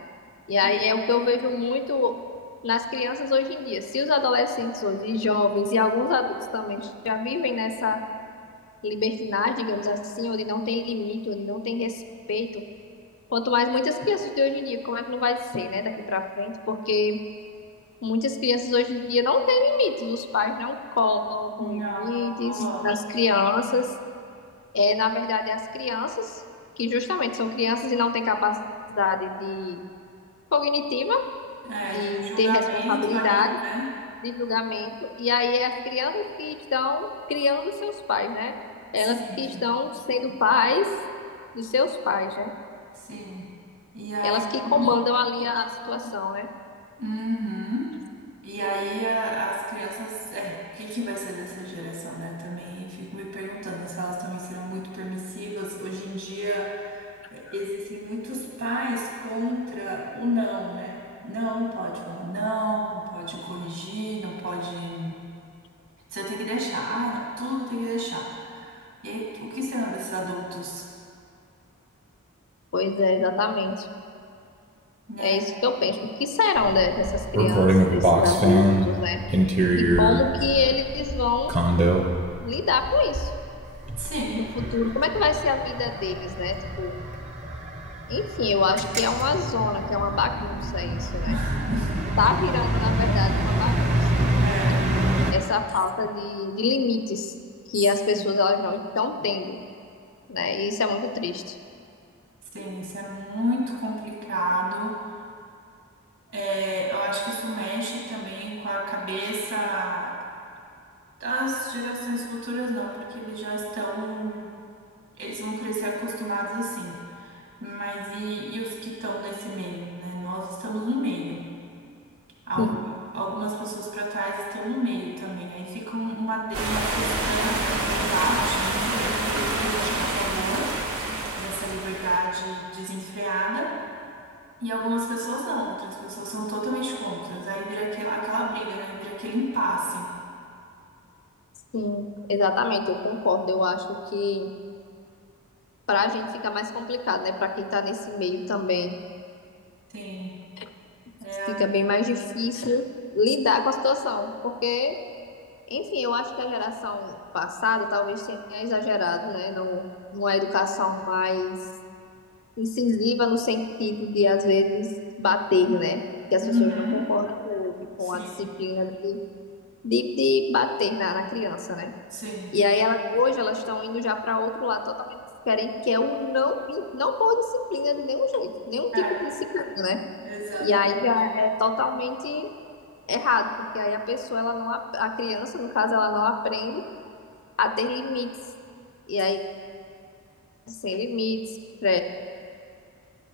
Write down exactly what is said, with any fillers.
E aí é o que eu vejo muito nas crianças hoje em dia. Se os adolescentes hoje, jovens e alguns adultos também já vivem nessa libertinagem, digamos assim, onde não tem limite, onde não tem respeito, quanto mais muitas crianças de hoje em dia, como é que não vai ser, né, daqui pra frente, porque muitas crianças hoje em dia não têm limites, os pais não colocam limites nas crianças, é, na verdade as crianças, que justamente são crianças e não têm capacidade de cognitiva, é, de ter responsabilidade, né? De julgamento, e aí é as crianças que estão criando seus pais, né? Elas Sim. que estão sendo pais dos seus pais, né? Sim. E aí, elas que comandam ali a situação, né? Uhum. E aí as crianças, é, o que, que vai ser dessa geração, né? Também fico me perguntando se elas também serão muito permissivas. Hoje em dia existem muitos pais contra o não, né? Não pode falar não, não pode corrigir, não pode... Você tem que deixar, tudo tem que deixar. E aí, o que será desses adultos? Pois é, exatamente. É isso que eu penso. O que serão dessas crianças, desses adultos, né? E como que eles vão condo. lidar com isso? Sim. No futuro, como é que vai ser a vida deles, né? Tipo, enfim, eu acho que é uma zona, que é uma bagunça isso, né? Tá virando, na verdade, uma bagunça. Essa falta de, de limites que as pessoas elas não estão tendo, né? E isso é muito triste. Sim, isso é muito complicado. É, eu acho que isso mexe também com a cabeça das gerações futuras, não, porque eles já estão, eles vão crescer acostumados assim. Mas e, e os que estão nesse meio, né? Nós estamos no meio. Algum, algumas pessoas para trás estão no meio também. Aí fica uma uma questão dessa liberdade desenfreada. E algumas pessoas não, outras pessoas são totalmente contra. Aí vira aquela, aquela briga, né? Vira aquele impasse. Sim, exatamente, eu concordo. Eu acho que pra gente fica mais complicado, né? Pra quem tá nesse meio também. Sim. É. Fica bem mais difícil lidar com a situação, porque, enfim, eu acho que a geração passada talvez tenha exagerado, né? Numa educação mais incisiva no sentido de, às vezes, bater, né? Que as pessoas uhum. não concordam com, com a disciplina de... De, de bater na, na criança, né? Sim. E aí ela, hoje elas estão indo já para outro lado totalmente diferente, que é o não, não por disciplina de nenhum jeito, nenhum tipo é. de disciplina, né? Exatamente. E aí já é totalmente errado, porque aí a pessoa, ela não, a criança, no caso, ela não aprende a ter limites. E aí, sem limites,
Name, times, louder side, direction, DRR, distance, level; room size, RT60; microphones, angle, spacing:
voice 1, 0.5-2.1 2.6-8.0 8.8-12.0 12.3-12.6 13.3-17.2 18.0-23.9 24.7-26.4 26.8-28.6 28.9-29.8 30.5-31.2 31.8-33.5 34.2-38.5 38.9-40.9 41.5-42.5 44.2-44.4 44.7-46.5 72.7-73.9 75.2-79.2 79.8-81.5 82.4-83.3 84.3-84.4 84.7-86.9 88.1-91.4 92.2-94.1 95.3-97.3 97.7-99.6 100.3-101.6 122.6-122.7 141.7-143.8 144.1-144.5 145.9-148.9 150.6-150.7 151.5-152.8 153.1-154.3 154.6-155.0 155.7-159.8 160.1-161.6 162.6-164.9 165.2-166.0 166.3-169.2 169.8-171.9 172.5-180.0 180.6-182.5 183.1-186.8 187.6-188.3 189.1-189.4 190.8-191.4 191.8-192.0, left 4 dB, 60° left, 8 dB, 0.5 m, -25 dB
voice 2, 21.6-22.9 31.6-33.9 39.1-39.6 43.1-43.5 43.9-44.9 47.0-47.9 48.4-65.2 66.1-70.8 75.1-75.4 79.6-80.2 84.0-84.4 91.3-92.1 94.4-94.8 98.2-98.3 102.5-105.2 106.3-110.1 111.2-114.5 115.2-121.4 122.5-122.8 123.1-131.0 131.4-133.7 134.6-140.1 149.9-150.3 151.2-151.6 166.4-167.0 168.0-168.4 172.1-172.5 178.9-179.2 180.2-180.8, right 1 dB, 65° right, -2 dB, 2.0 m, -30 dB
sound 1, 76.6-82.3 82.8-83.4 83.8-95.3, right 1 dB, 30° right, 0.6 m, -24 dB
sound 2, 126.5-132.2, right 2 dB, 85° right, 1.5 m, -27 dB
12.5 x 9.7 x 3.1 m, 2.5 s
head